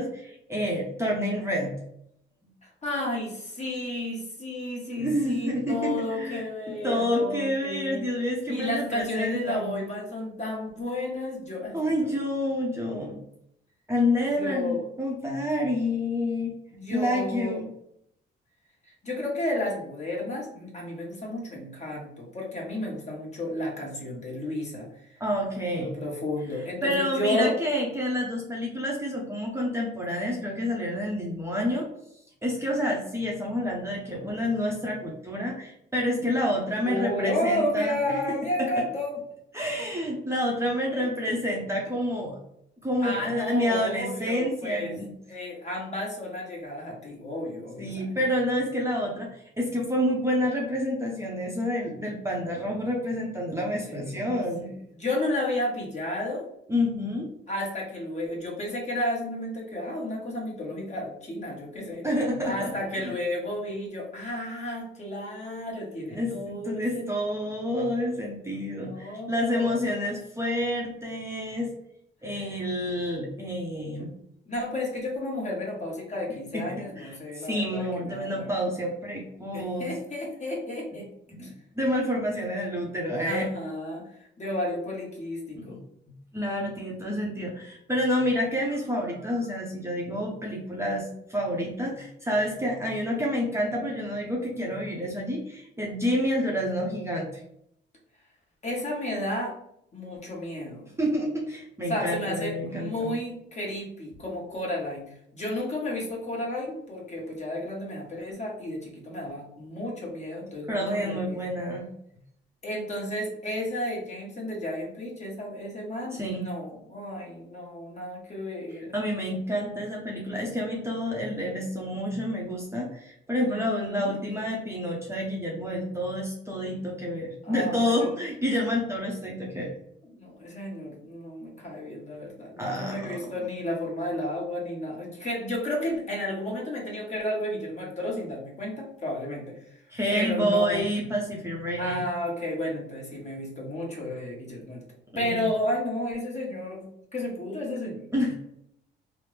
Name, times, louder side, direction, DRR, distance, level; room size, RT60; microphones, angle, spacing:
voice 1, 0.0-1.8 4.9-6.5 6.8-9.7 11.7-13.2 13.9-16.5 16.9-17.7 25.2-25.9 26.8-31.9 32.4-38.2 38.6-38.7 39.5-42.4 42.8-45.1 47.8-54.7 56.7-57.3 62.0-63.1 66.1-71.7 72.2-74.1 76.5-79.9 81.3-83.5 85.7-85.8 86.3-97.4 101.0-103.2 110.7-111.9 116.1-116.5 118.9-129.7 132.6-133.2 139.9-142.0 145.1-145.5 148.1-148.3, equal, 15° right, -2 dB, 0.7 m, -28 dB
voice 2, 2.6-8.0 8.5-11.8 12.0-12.1 14.4-14.9 16.8-17.6 19.0-24.9 25.8-27.5 36.2-36.3 36.8-39.2 40.9-41.6 43.0-44.9 45.3-48.0 53.9-54.4 55.0-56.5 57.5-62.1 62.4-67.1 68.9-70.1 72.3-72.6 74.5-78.5 79.5-81.1 81.4-81.5 83.2-84.1 84.4-85.8 98.6-99.5 99.9-100.9 101.9-105.0 105.3-111.4 112.6-118.9 123.4-124.1 127.4-128.1 130.0-139.5 140.1-140.8 141.8-144.8 145.1-148.1, left 1 dB, 35° left, -2 dB, 1.2 m, -32 dB
3.3 x 2.0 x 3.2 m, 0.74 s
cardioid pair, 90°, 20 cm